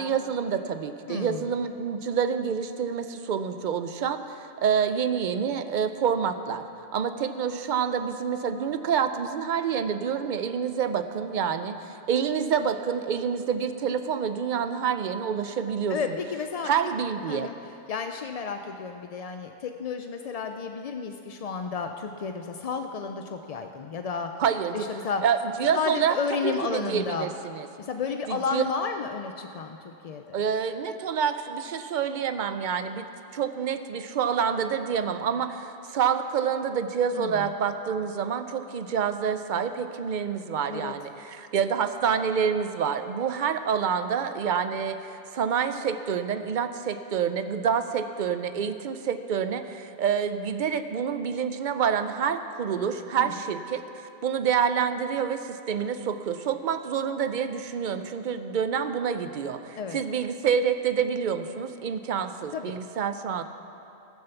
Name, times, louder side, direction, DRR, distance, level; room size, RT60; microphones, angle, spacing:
voice 1, 0.0-6.6 6.9-11.8 12.1-16.0 16.6-17.5 24.4-24.9 25.2-26.2 26.4-27.7 28.3-28.7 30.3-33.1 33.3-63.4, right 7 dB, 55° right, 10 dB, 0.5 m, -27 dB
voice 2, 1.1-1.5 15.9-16.7 17.3-17.5 17.9-24.3 24.7-25.2 25.7-27.3 27.8-30.4 37.1-37.5 40.7-40.9 53.2-53.4 59.8-60.0 62.5-62.8, left 5 dB, 65° left, 6 dB, 0.3 m, -32 dB
15.5 x 6.7 x 7.0 m, 2.8 s
omnidirectional pair, 1.3 m